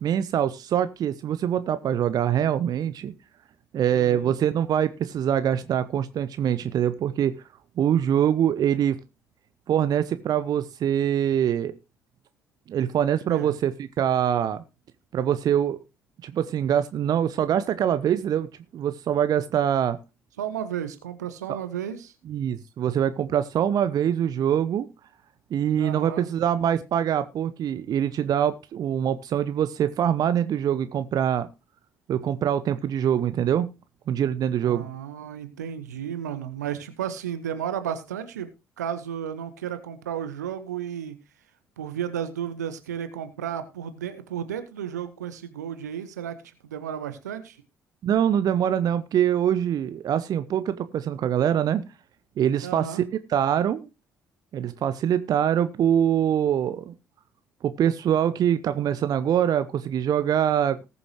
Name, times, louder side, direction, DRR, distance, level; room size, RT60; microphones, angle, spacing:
voice 1, 0.0-3.1 3.7-7.4 7.8-9.0 9.7-11.7 12.7-14.6 15.1-15.8 16.2-18.5 18.7-20.0 21.5-21.6 22.3-24.9 25.5-31.5 32.1-33.7 34.1-34.8 48.0-51.8 52.4-53.0 53.3-53.9 54.5-56.9 57.6-60.8, right 9 dB, 45° right, 13 dB, 0.8 m, -24 dB
voice 2, 3.9-4.3 13.3-13.5 20.4-22.1 25.7-26.3 34.6-41.2 41.8-47.6 52.6-53.0, right 9 dB, 75° right, 11 dB, 1.2 m, -33 dB
19.5 x 7.0 x 3.0 m, 0.27 s
figure-of-eight pair, 50°, 9 cm